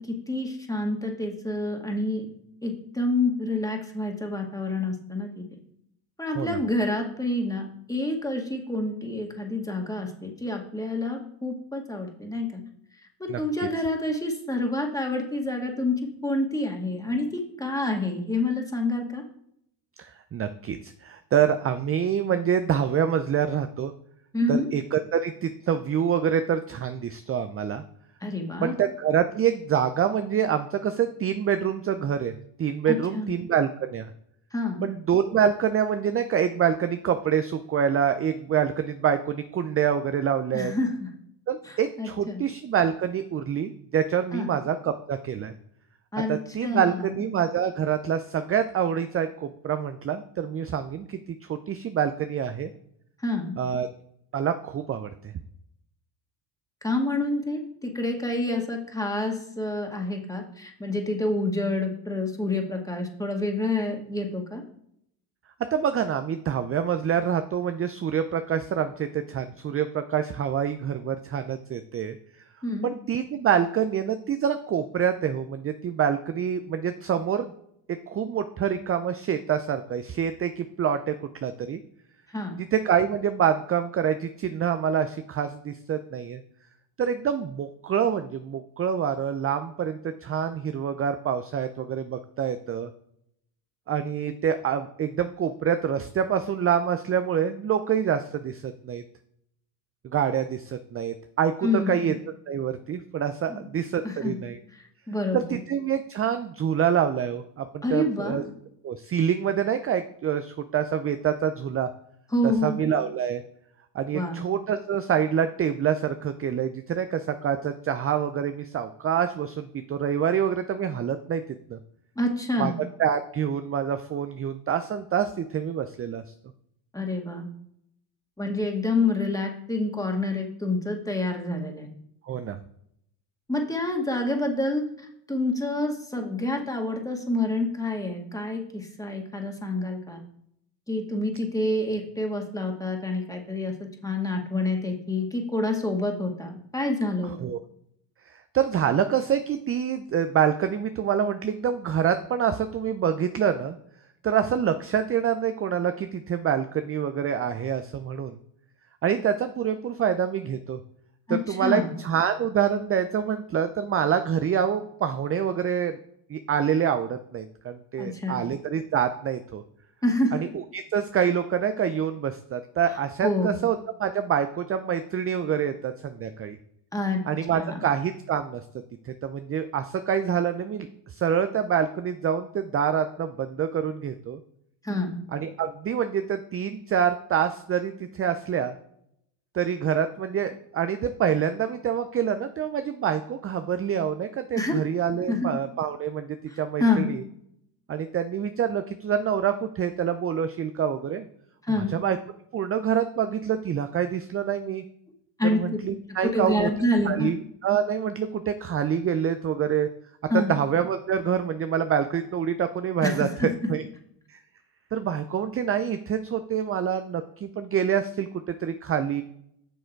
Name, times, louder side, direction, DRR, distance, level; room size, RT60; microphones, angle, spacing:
voice 1, 0.3-2.3 2.6-5.4 6.2-12.6 13.2-19.2 24.3-24.7 28.2-28.8 32.9-33.3 34.5-34.9 40.5-41.1 41.7-42.4 44.3-44.5 46.1-47.0 53.2-53.5 56.8-64.6 72.6-72.9 82.3-82.6 101.6-102.1 103.5-103.7 104.0-104.4 105.1-105.6 107.8-108.5 112.3-112.8 114.1-114.4 122.2-122.7 126.9-127.5 128.4-131.9 133.5-134.8 135.3-140.2 140.9-147.5 161.3-161.9 168.0-168.4 170.0-170.4 173.2-173.6 176.9-177.2 177.6-177.8 184.8-185.2 194.6-194.8 195.3-195.5 196.5-197.1 201.7-201.9 205.4-205.6 206.3-207.3 210.3-210.5 213.0-213.5, left 2 dB, 5° left, 2 dB, 1.9 m, -28 dB
voice 2, 13.3-13.7 20.3-23.9 24.5-27.8 28.6-32.3 32.6-34.1 34.8-40.7 41.5-45.5 46.3-52.7 53.6-53.9 54.3-55.3 65.7-72.2 72.8-77.5 77.9-81.1 81.4-81.8 82.6-86.4 87.0-92.9 93.9-99.0 100.1-102.1 102.5-104.6 105.3-108.4 108.8-111.9 112.4-113.4 113.9-121.4 121.7-121.8 122.6-122.7 123.0-126.2 132.3-132.6 147.4-147.6 148.5-153.8 154.2-158.4 159.0-160.8 161.3-166.0 166.3-169.6 170.3-176.6 177.3-178.6 179.1-184.4 185.3-188.7 189.5-197.2 197.9-201.3 201.8-202.2 202.5-204.8 205.5-206.7 207.0-207.4 207.6-209.9 210.5-213.8 214.3-214.4 214.9-218.3 218.6-219.2, right 8 dB, 30° right, 9 dB, 0.5 m, -26 dB
6.8 x 6.3 x 4.6 m, 0.72 s
supercardioid pair, 75°, 50 cm